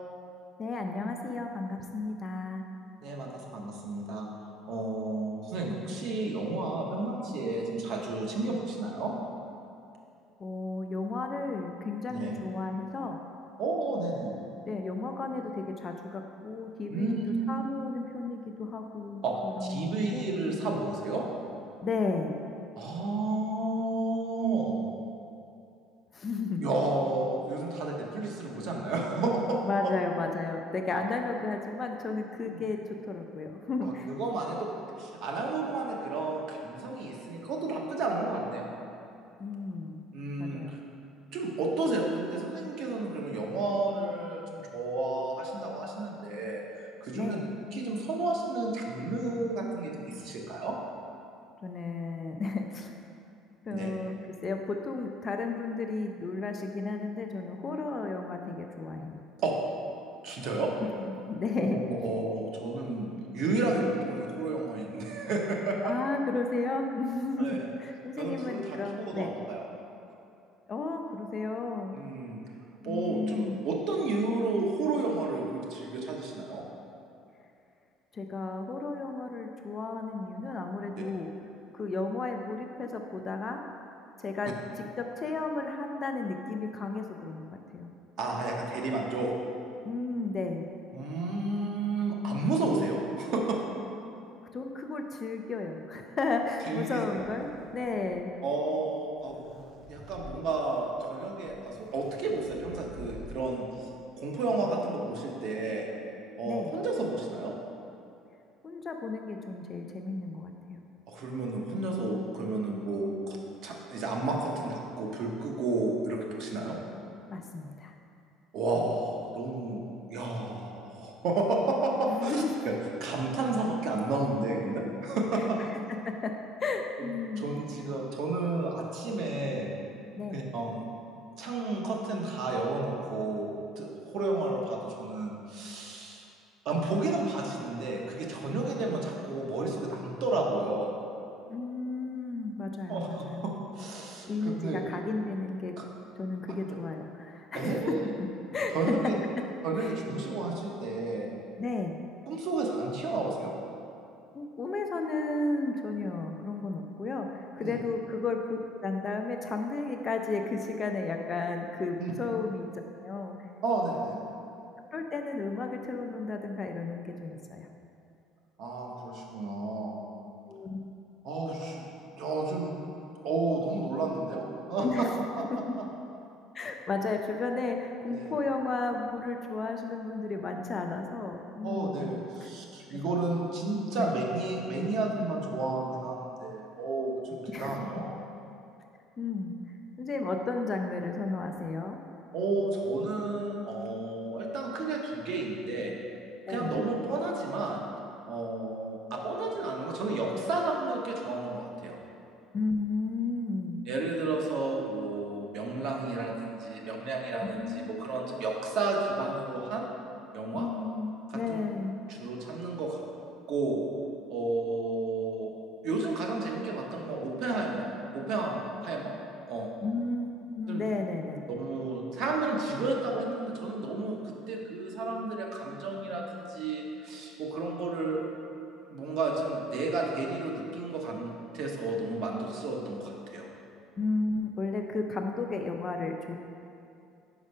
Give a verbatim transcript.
네, 안녕하세요. 반갑습니다. 네, 만나서 반갑습니다. 어 선생님 혹시 영화 평상시에 좀 자주 챙겨 보시나요? 어, 영화를 굉장히 네. 좋아해서 어 네네. 네, 영화관에도 되게 자주 갔고 디브이디도 사 음. 모으는 편이기도 하고 어 그런데 디브이디를 사 모으세요? 네. 아. 야, 요즘 다들 넷플릭스를 보지 않나요? 맞아요, 맞아요. 되게 아날로그하지만 저는 그게 좋더라고요. 아, 그것만의 또 아날로그만의 그런 감성이 있으니 그것도 나쁘지 않은 것 같네요. 음, 음. 맞아요. 좀 어떠세요? 근데 선생님께서는 그러면 영화를 좀 좋아하신다고 하시는데 그중에서 네. 특히 좀 선호하시는 장르 같은 게 좀 있으실까요? 저는 네. 어 글쎄요. 보통 다른 분들이 놀라시긴 하는데 저는 호러 영화 되게 좋아해요. 어 진짜요? 네. 어 저는 유일하게 못 보는 호러 영화인데. 아 그러세요? 네. 저는 둘 선생님은 다 다 그럼 보고도 안 네. 봐요. 어 그러세요? 음. 어 좀 음. 어떤 이유로 호러 영화를 그렇게 즐겨 찾으시나요? 제가 호러 영화를 좋아하는 이유는 네. 아무래도 그 영화에 몰입해서 보다가 제가 직접 체험을 한다는 느낌이 강해서 그런 것 같아요. 아, 약간 대리만족. 음 네. 음. 안 무서우세요? 전 그걸 즐겨요. 무서운 즐기세요? 걸. 네. 어 아 약간 뭔가 저녁에 아 소 어떻게 보세요? 항상 그 그런 공포 영화 같은 거 보실 때 어 네. 혼자서 보시나요? 혼자 보는 게 전 제일 재밌는 것 같아요. 아 그러면은 혼자서 그러면은 뭐 거 착 이제 암막 커튼 닫고 불 끄고 이렇게 보시나요? 맞습니다. 와 너무 야. 그러니까 감탄사밖에 안 나오는데 근데? 음 전 지금 저는 아침에 네. 그냥 창 커튼 다 열어 놓고 트 호러 영화를 봐도 저는 아 보기는 봐지는데 그게 저녁이 되면 자꾸 머릿속에 남더라고요. 음 맞아요, 맞아요. 이미지가 근데 각인되는 게 저는 그게 좋아요. 네. 저녁에 저녁에 주무시고 하실 때 네. 꿈속에서 안 튀어나오세요? 음 꿈에서는 전혀 그런 건 없고요. 네. 그래도 그걸 보고 난 다음에 잠들기까지의 그 시간에 약간 그 음. 무서움이 있잖아요. 어 네네. 그럴 때는 음악을 틀어 놓는다든가 이러는 게 좀 있어요. 아 그러시구나. 음. 아 씨 야 좀 어우 너무 놀랐는데요? 맞아요. 주변에 공포 네. 영화물을 좋아하시는 분들이 많지 않아서 어 네. 음 그래서 이거는 진짜 매니 매니아들만 좋아하긴 하는데 어 좀 대단하네요. 음. 선생님 어떤 장르를 선호하세요? 어 저는 어 일단 크게 두 개인데 그냥 네. 너무 뻔하지만 어 아 뻔하진 않은 거 저는 역사 장르 꽤 좋아하는 것 같아요. 음. 예를 들어서 뭐 명랑이라든지 명량이라든지 뭐 음. 그런 좀 역사 기반으로 한 영화 음 같은 거 네. 주로 찾는 것 같고 어 요즘 가장 재밌게 봤던 건 오펜하이머 오펜하이머 어 음 좀 네네네. 너무 사람들은 지루했다고 했는데 저는 너무 그때 그 사람들의 감정이라든지 뭐 그런 거를 뭔가 좀 내가 대리로 느낀 것 같아서 너무 만족스러웠던 것 같아요. 음 원래 그 감독의 영화를 좀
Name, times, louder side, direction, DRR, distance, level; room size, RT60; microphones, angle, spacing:
voice 1, 0.6-2.6 10.4-13.2 14.7-20.3 21.8-22.4 26.1-26.7 29.6-34.1 39.4-40.0 40.4-40.8 47.1-47.5 51.6-53.0 53.7-54.1 54.4-59.2 60.9-61.8 65.8-69.3 70.7-72.0 72.8-73.6 78.1-81.3 81.7-83.6 84.2-84.5 85.0-87.9 89.8-90.7 94.5-98.3 106.4-106.8 108.6-110.8 117.3-117.9 122.1-122.5 125.6-125.8 126.1-126.3 126.6-127.5 130.2-130.4 141.5-143.5 144.3-145.8 146.2-147.7 148.2-148.3 148.5-149.0 149.8-150.0 151.6-151.9 154.3-162.7 163.0-163.4 164.9-167.7 170.5-170.8 174.8-175.2 176.5-182.5 182.9-183.0 183.4-183.6 184.0-184.1 187.5-187.8 189.2-189.6 190.0-192.0 196.5-196.8 202.5-203.8 207.4-207.9 210.5-211.9 219.8-221.4 234.0-236.4, left 3 dB, 25° left, 4 dB, 0.3 m, -33 dB
voice 2, 3.0-4.3 4.7-9.1 12.1-12.4 13.6-14.4 16.9-17.4 19.2-19.3 19.6-21.2 22.8-24.9 26.6-29.7 30.9-31.0 32.5-32.6 33.8-34.7 35.0-38.7 40.1-40.8 41.3-47.4 47.7-50.8 53.7-53.9 59.4-59.5 60.2-60.7 61.6-65.9 67.4-67.7 68.2-69.7 71.9-72.4 72.8-76.6 88.2-89.3 90.9-93.6 96.7-97.0 98.4-99.4 99.9-103.9 104.2-105.9 106.4-107.5 111.1-113.4 113.6-116.8 118.5-119.8 120.1-122.7 123.0-125.6 127.0-129.7 130.3-130.8 131.4-136.3 136.6-140.9 142.9-144.8 145.8-145.9 147.5-148.0 148.7-149.1 149.6-151.3 152.3-153.5 157.6-157.8 162.0-162.1 163.6-164.2 168.6-170.0 171.2-171.9 172.2-172.7 173.2-175.1 175.4-175.8 178.1-178.4 181.6-188.1 192.3-195.9 196.5-197.8 198.3-202.0 203.9-209.9 210.3-210.7 211.3-211.6 212.1-213.0 213.5-213.8 214.3-215.5 215.8-219.1 219.5-219.7 220.7-220.8 221.6-228.2 228.9-233.5, right 2 dB, 50° right, 0 dB, 0.8 m, -32 dB
sound 1, 97.2-98.3 99.0-100.3 101.2-101.3 101.5-103.5, equal, 30° right, 0.5 m, -49 dB
5.2 x 5.0 x 5.4 m, 2.6 s
cardioid pair, 180°, 0 cm